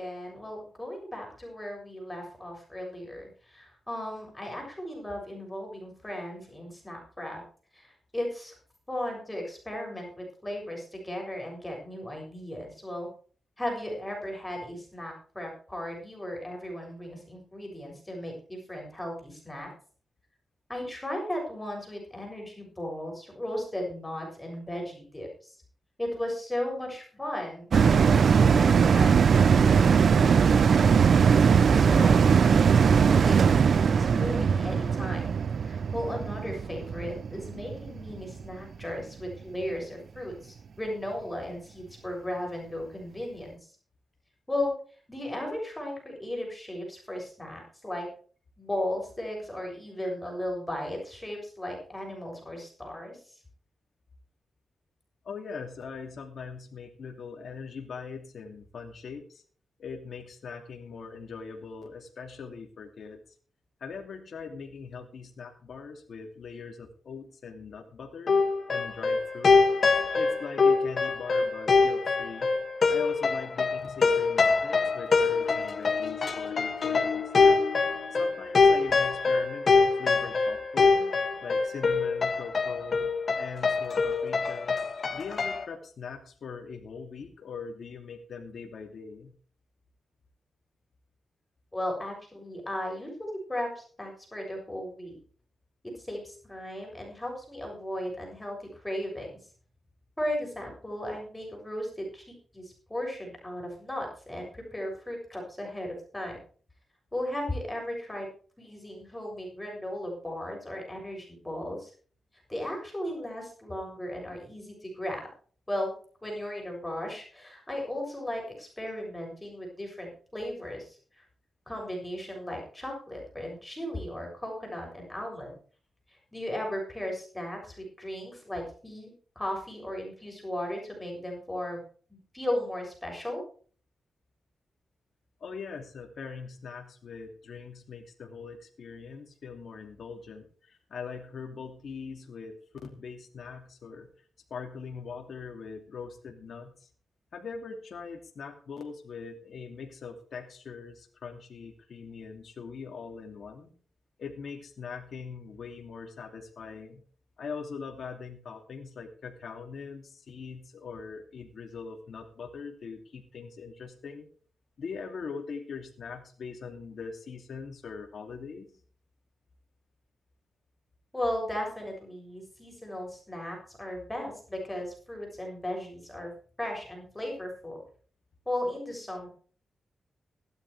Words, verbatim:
And well, going back to where we left off earlier, um, I actually love involving friends in snack wrap. It's fun to experiment with flavors together and get new ideas. Well, have you ever had a snack prep party where everyone brings ingredients to make different healthy snacks? I tried that once with energy balls, roasted nuts, and veggie dips. It was so much fun. And I anytime. Well, another favorite is making mini snack jars with layers of fruits, granola, and seeds for grab and go convenience. Well, do you ever try creative shapes for snacks like ball sticks or even a little bites shapes like animals or stars? Oh, yes, I sometimes make little energy bites in fun shapes. It makes snacking more enjoyable, especially for kids. Have you ever tried making healthy snack bars with layers of oats and nut butter and dried fruit? It's like a candy bar but guilt free. I also like making savory muffins with herbs and veggies for a affordable snack. Sometimes I even experiment with flavored popcorn like cinnamon, cocoa, and smoked paprika. Do you ever prep snacks for a whole week or do you make them day by day? Well, actually, I usually prep snacks for the whole week. It saves time and helps me avoid unhealthy cravings. For example, I make roasted chickpeas portion out of nuts and prepare fruit cups ahead of time. Well, have you ever tried freezing homemade granola bars or energy balls? They actually last longer and are easy to grab. Well, when you're in a rush, I also like experimenting with different flavors, combination like chocolate and chili or coconut and almond. Do you ever pair snacks with drinks like tea, coffee, or infused water to make them for feel more special? Oh, yes, uh, pairing snacks with drinks makes the whole experience feel more indulgent. I like herbal teas with fruit based snacks or sparkling water with roasted nuts. Have you ever tried snack bowls with a mix of textures, crunchy, creamy, and chewy all in one? It makes snacking way more satisfying. I also love adding toppings like cacao nibs, seeds, or a drizzle of nut butter to keep things interesting. Do you ever rotate your snacks based on the seasons or holidays? Well, definitely, seasonal snacks are best because fruits and veggies are fresh and flavorful. Well, in the summer,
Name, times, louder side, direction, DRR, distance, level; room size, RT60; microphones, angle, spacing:
voice 1, 0.0-7.4 7.7-8.5 8.9-13.1 13.6-19.7 20.7-25.5 26.0-30.6 31.0-33.6 34.0-43.6 44.5-44.7 45.1-48.1 48.6-53.3 91.7-95.1 95.8-99.3 100.2-102.2 102.5-106.4 107.1-108.3 108.6-111.9 112.5-115.2 115.7-115.9 116.2-121.2 121.7-125.5 126.1-131.8 132.1-133.4 171.1-176.3 176.6-177.8 178.5-179.3, left 1 dB, 10° left, 0 dB, 7.0 m, -36 dB
exhaust fan kitchen stove turn on turn off long, 27.7-38.4 38.8-38.9, right 6 dB, 65° right, 0.6 m, -21 dB
voice 2, 55.2-59.4 59.8-63.2 63.8-69.7 70.1-72.6 72.9-77.6 78.1-81.1 81.4-84.8 85.1-89.3 135.4-144.1 144.5-146.9 147.3-153.7 154.2-157.0 157.4-164.3 164.8-168.8, left 5 dB, 65° left, 2 dB, 2.7 m, -41 dB
sound 1, 68.3-85.6, left 4 dB, 50° left, 2.4 m, -24 dB
17.0 x 12.5 x 3.5 m, 0.43 s
cardioid pair, 95°, 0 cm